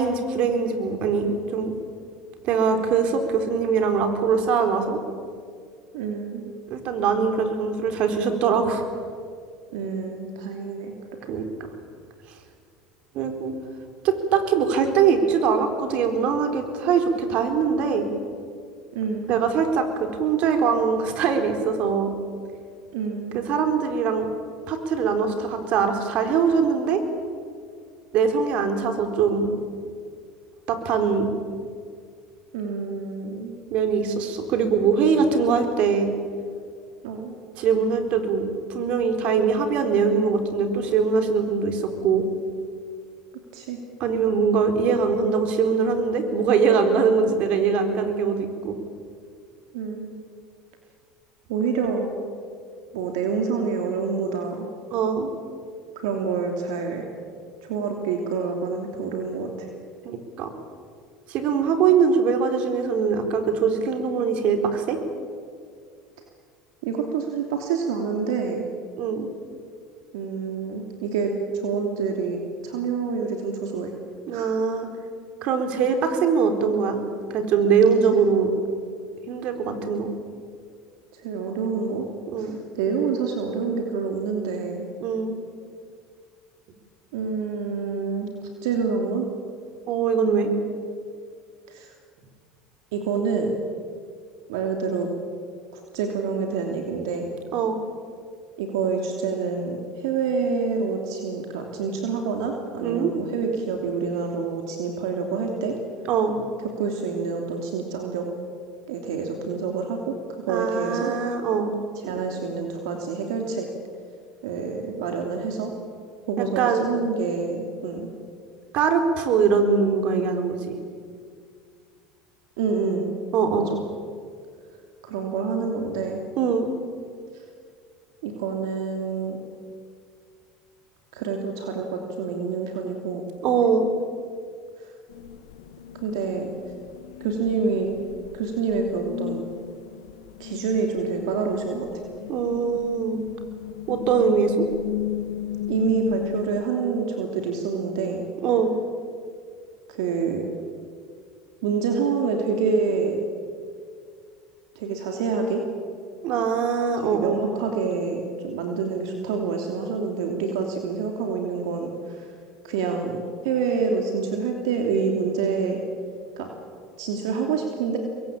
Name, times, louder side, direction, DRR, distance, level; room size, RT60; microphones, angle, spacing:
voice 1, 0.0-1.7 2.4-5.0 6.7-8.8 11.3-11.4 13.1-13.6 14.0-18.1 19.3-22.1 23.3-24.3 24.7-27.0 28.1-29.5 30.7-31.3 33.7-36.1 37.6-42.2 44.0-48.8 51.8-51.9 54.9-55.3 60.0-60.5 61.3-65.0 69.0-69.3 74.3-74.9 75.4-78.5 79.2-80.1 82.3-82.6 85.0-85.3 89.9-90.5 97.5-97.8 102.8-103.1 106.1-106.4 110.5-111.7 112.0-112.2 116.4-116.9 118.7-120.8 123.3-123.7 126.4-126.7 133.4-133.9 142.3-143.2 143.9-144.7 148.4-148.8 156.2-157.4, right 6 dB, 60° right, 6 dB, 4.1 m, -22 dB
voice 2, 5.9-6.5 9.7-11.0 11.2-11.3 18.9-19.4 22.9-23.4 32.5-33.5 37.0-37.4 43.5-43.8 49.7-50.1 51.5-52.1 52.9-54.7 55.9-57.0 57.6-59.7 66.8-68.7 70.1-73.9 74.3-74.5 78.1-78.4 81.2-82.1 82.4-82.5 82.7-84.9 87.1-88.3 88.6-89.3 91.7-91.9 92.9-93.5 94.5-95.1 95.7-97.3 98.6-105.7 106.8-108.2 108.9-110.1 110.5-111.1 112.1-113.7 114.4-115.7 116.3-118.1 122.6-123.1 123.5-123.8 125.0-126.2 128.2-129.4 131.1-133.2 136.0-136.5 137.2-137.9 138.3-139.4 140.4-141.9 145.7-148.2 149.9-150.5 151.6-153.2 154.7-155.6 157.0-162.2 162.6-165.8 166.4-166.5 167.0-168.0, right 5 dB, 80° right, 3 dB, 2.9 m, -27 dB
sound 1, 135.1-146.5, left 13 dB, 85° left, 1.7 m, -35 dB
26.0 x 22.0 x 8.9 m, 2.1 s
hypercardioid pair, 90°, 2 cm